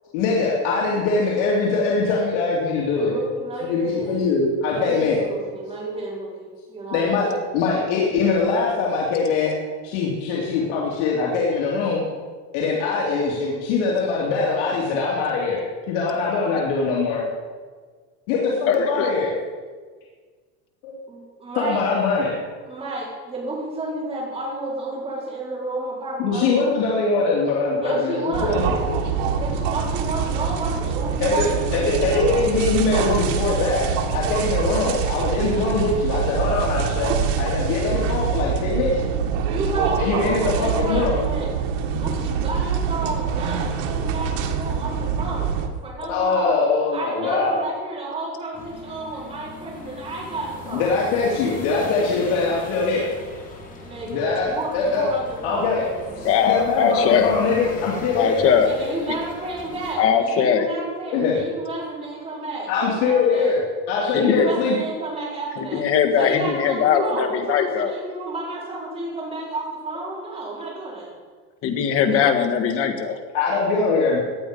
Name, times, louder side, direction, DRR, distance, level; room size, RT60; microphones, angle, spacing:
voice 1, 0.1-3.1 3.7-5.2 6.9-9.5 9.8-12.0 12.5-15.6 15.9-17.2 18.3-19.3 20.8-21.0 21.5-22.4 26.2-29.0 31.2-39.0 40.0-41.2 46.1-47.6 50.7-53.1 54.1-55.1 55.4-55.8 56.2-58.5 61.1-61.4 62.7-63.6 63.9-64.8 73.3-74.2, left 4 dB, 70° left, -4 dB, 3.2 m, -22 dB
voice 2, 3.0-4.2 4.7-7.2 21.1-21.8 22.6-26.9 27.8-28.7 29.3-32.1 39.5-41.5 41.9-46.5 46.9-50.9 53.8-57.2 58.6-62.7 63.0-63.5 64.1-65.9 66.2-71.1 72.1-72.2, right 2 dB, 15° right, -4 dB, 4.4 m, -31 dB
voice 3, 18.7-19.1 56.2-57.3 58.1-58.7 60.0-60.7 64.1-64.5 65.6-67.9 71.6-73.2, left 7 dB, 40° left, 5 dB, 1.7 m, -20 dB
sound 1, 28.3-45.7, right 6 dB, 85° right, 1.9 m, -25 dB
sound 2, 48.5-60.0, left 2 dB, 20° left, 2.7 m, -39 dB
18.0 x 11.0 x 5.3 m, 1.5 s
cardioid pair, 160°, 36 cm